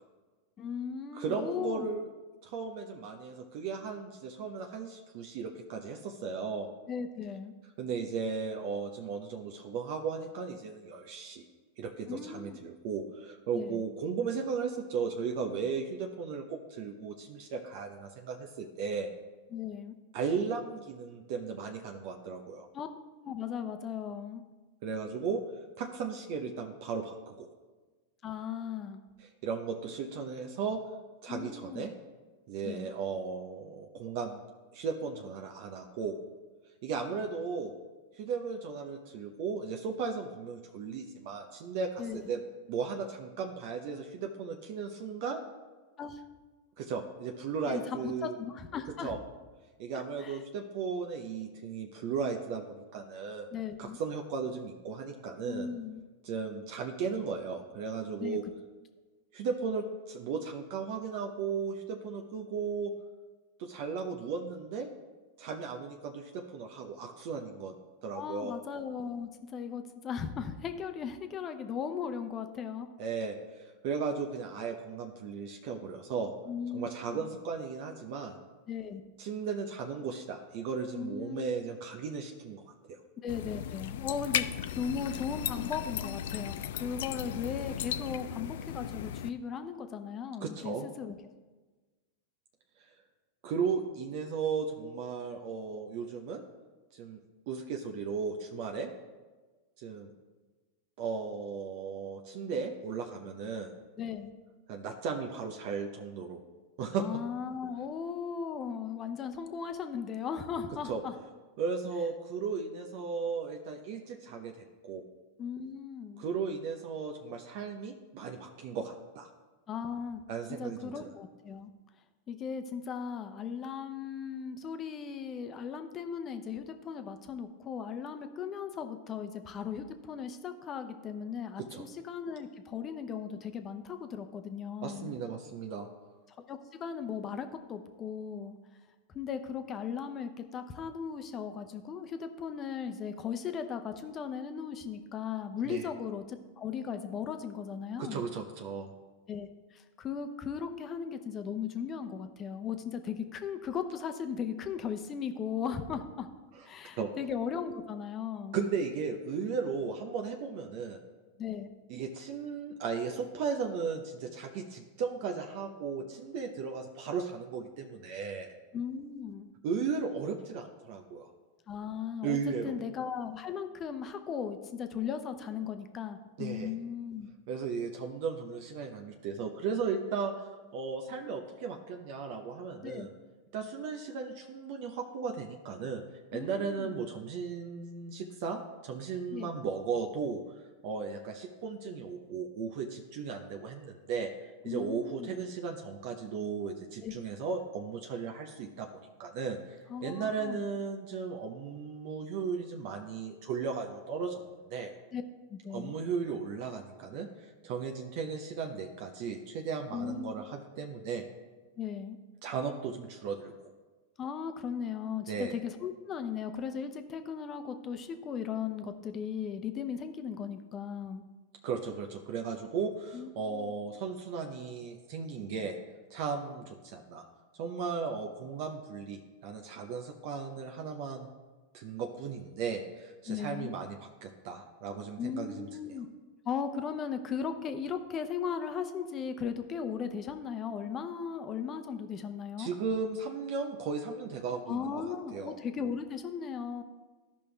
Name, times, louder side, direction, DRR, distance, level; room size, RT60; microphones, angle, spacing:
voice 1, 0.6-1.9 6.9-7.5 12.1-12.6 13.5-13.8 19.5-19.9 22.7-22.9 23.2-24.4 28.2-29.0 31.3-31.9 32.6-32.9 42.0-42.3 46.0-46.2 47.6-49.2 50.2-50.4 53.5-54.0 55.4-56.0 58.2-58.4 68.1-72.9 76.5-77.3 78.7-79.0 80.9-81.5 83.2-84.4 84.8-91.2 104.0-104.3 107.0-111.1 115.4-116.2 119.7-120.2 120.6-121.7 122.3-135.1 136.5-138.5 139.1-148.2 149.3-149.5 149.7-156.3 156.6-158.6 161.4-161.7 168.7-169.5 171.7-177.3 182.8-183.1 186.3-187.0 189.3-189.5 194.6-195.3 197.0-197.1 199.9-200.6 205.1-205.2 205.5-205.9 209.9-210.3 211.8-212.2 214.2-221.2 223.1-223.7 233.3-233.7 235.2-236.1 236.4-242.7 244.7-246.8, left 7 dB, 35° left, 8 dB, 0.8 m, -37 dB
voice 2, 1.1-2.1 2.4-6.7 7.8-11.4 11.8-19.1 20.1-22.7 24.8-25.4 25.8-27.5 29.2-30.8 31.2-31.9 32.5-34.4 34.7-36.2 36.8-37.7 38.1-42.4 42.7-45.4 46.8-48.4 49.0-49.2 49.8-53.5 53.8-55.7 56.2-58.4 59.3-62.9 63.6-64.9 65.4-67.7 68.0-68.5 73.0-76.3 76.7-78.4 79.2-83.0 90.4-90.9 92.8-92.9 93.4-96.4 96.9-97.2 97.5-98.9 99.8-100.1 101.0-103.7 104.7-106.4 106.8-107.0 110.9-111.0 111.6-114.6 114.8-115.0 116.2-119.3 120.3-121.1 131.6-131.9 134.8-135.9 145.7-145.9 148.0-148.9 157.0-157.1 158.5-161.0 161.9-168.5 169.6-171.3 172.2-172.7 176.4-176.7 177.5-180.3 180.7-183.1 183.5-186.0 186.3-190.4 190.8-194.3 194.6-198.9 199.2-204.9 205.7-211.2 212.4-213.5 215.3-215.5 221.6-225.8 226.1-227.3 227.6-231.3 231.7-235.7 242.6-245.0 245.3-245.6, right 5 dB, 60° right, 3 dB, 0.8 m, -36 dB
sound 1, 83.3-89.3, left 10 dB, 70° left, 0.3 m, -36 dB
13.5 x 5.3 x 3.4 m, 1.3 s
hypercardioid pair, 100°, 0 cm